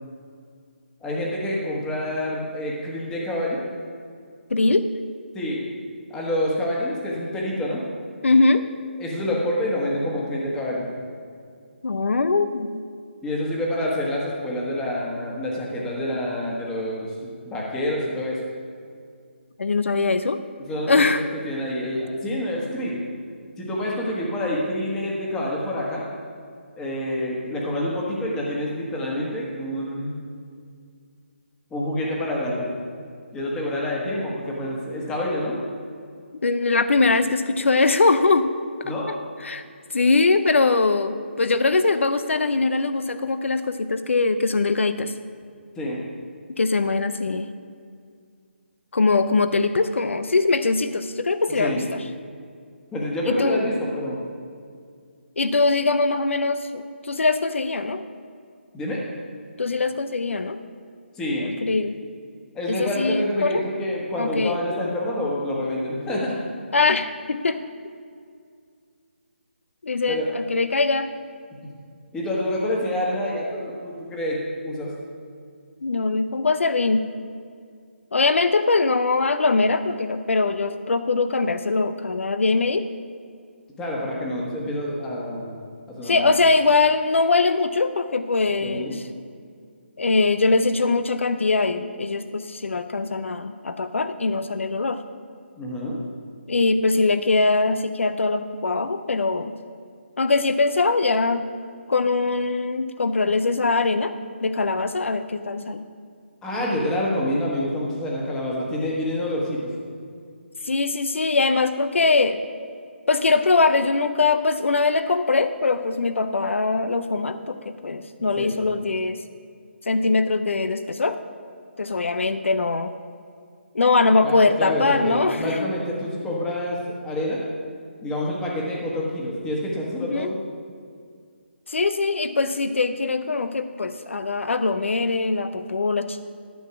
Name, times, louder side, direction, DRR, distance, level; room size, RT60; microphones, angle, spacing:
voice 1, 1.0-3.7 5.3-5.6 6.1-7.8 9.0-10.9 13.2-18.4 20.7-23.0 23.6-26.0 26.8-30.2 31.7-32.7 33.3-35.6 38.8-39.1 45.7-46.0 51.6-51.8 52.9-54.2 58.7-59.0 61.1-61.4 62.5-66.4 70.1-70.3 72.1-74.9 83.8-85.6 86.0-86.3 88.6-89.0 95.6-96.0 106.4-109.6 118.4-118.6 124.2-127.4 128.0-130.4, left 1 dB, 10° left, -3 dB, 1.4 m, -27 dB
voice 2, 4.5-4.9 8.2-8.6 11.8-12.8 19.6-20.4 20.9-21.2 36.4-38.5 39.4-39.6 39.9-45.1 46.6-47.5 48.9-52.0 53.2-53.6 55.4-58.0 59.6-60.6 61.4-61.9 62.7-63.6 64.1-64.6 66.7-67.6 69.8-71.1 75.8-77.0 78.1-82.9 86.0-89.0 90.0-95.0 96.5-99.5 100.2-101.5 101.9-104.1 104.4-105.8 110.6-112.4 113.1-119.2 119.9-121.2 121.8-122.9 123.7-125.7 130.0-130.3 131.7-136.2, left 3 dB, 75° left, 11 dB, 0.6 m, -22 dB
12.0 x 6.2 x 5.9 m, 2.2 s
figure-of-eight pair, 160°, 7 cm